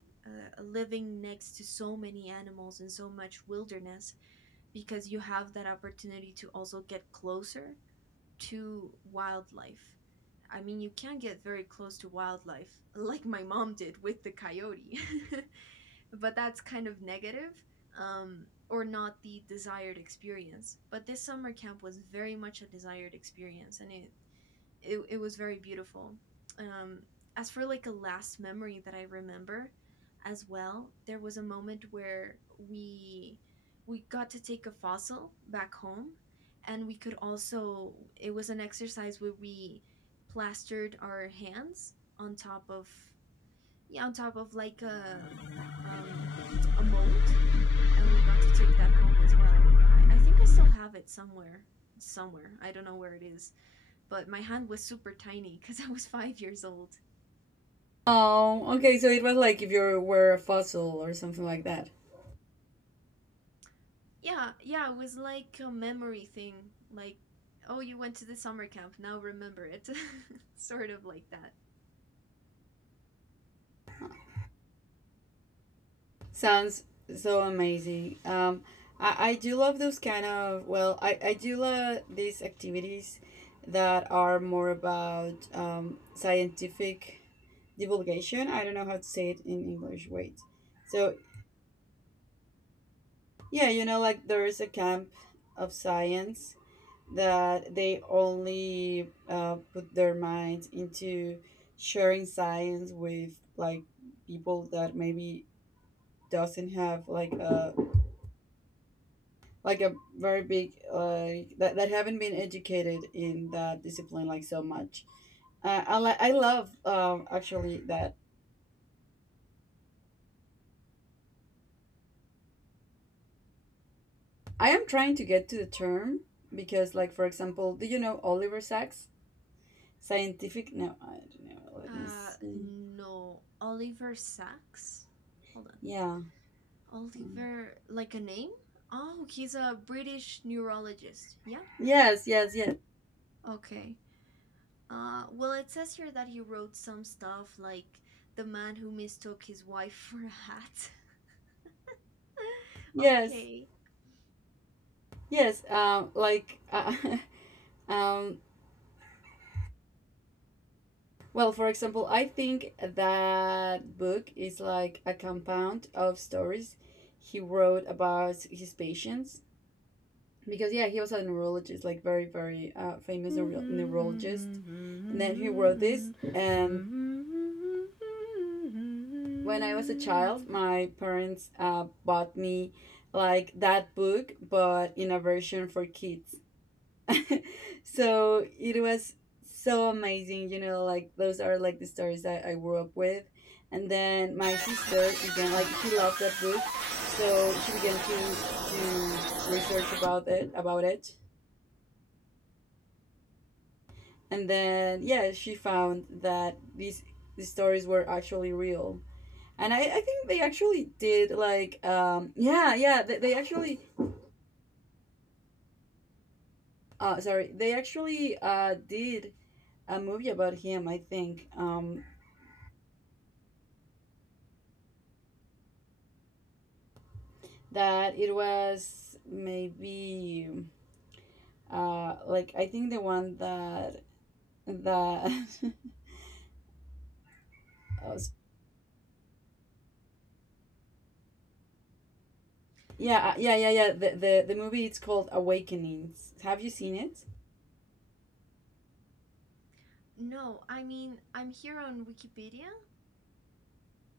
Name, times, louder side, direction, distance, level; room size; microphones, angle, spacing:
voice 1, 0.2-4.5 4.7-7.8 8.4-9.9 10.5-17.6 17.9-24.1 24.8-26.2 26.6-27.0 27.4-29.7 30.2-33.4 33.9-36.1 36.6-39.8 40.3-41.9 42.2-43.1 43.9-45.3 45.8-46.3 46.8-47.4 48.0-51.6 52.0-56.9 64.2-67.2 67.6-71.5 131.8-135.0 135.5-135.8 136.9-138.6 138.9-141.7 143.4-143.9 144.9-151.0 151.9-152.0 152.4-153.7 154.1-154.2 164.2-164.3 242.8-242.9 250.2-252.9, right 4 dB, 90° right, 0.8 m, -41 dB
sound 1, 45.4-50.7, left 4 dB, 65° left, 0.3 m, -20 dB
voice 2, 58.1-61.9 73.9-74.5 76.4-76.8 77.1-87.2 87.8-90.3 90.9-91.1 93.5-95.2 95.6-96.5 97.1-101.4 101.8-103.3 103.6-105.4 106.3-108.0 109.6-114.9 115.6-118.1 124.6-126.2 126.5-128.9 130.1-132.1 132.4-132.7 135.8-136.3 137.2-137.5 141.8-142.7 152.9-153.3 155.3-156.4 156.7-157.5 157.9-158.4 159.0-159.7 161.3-166.7 167.2-169.3 170.5-174.4 175.1-176.8 179.4-184.3 184.5-186.2 187.1-189.1 189.6-196.6 197.2-198.4 198.7-201.1 204.3-207.0 207.4-209.0 209.6-214.3 217.0-219.3 219.9-222.0 227.7-228.9 229.2-230.7 231.7-234.0 234.7-235.7 236.1-236.4 238.0-238.3 243.0-246.1 246.4-247.1, right 1 dB, 15° right, 0.8 m, -30 dB
Singing, 173.3-180.6, equal, ahead, 0.4 m, -37 dB
sound 2, 194.4-200.1, right 4 dB, 60° right, 0.9 m, -34 dB
3.5 x 2.0 x 2.5 m
head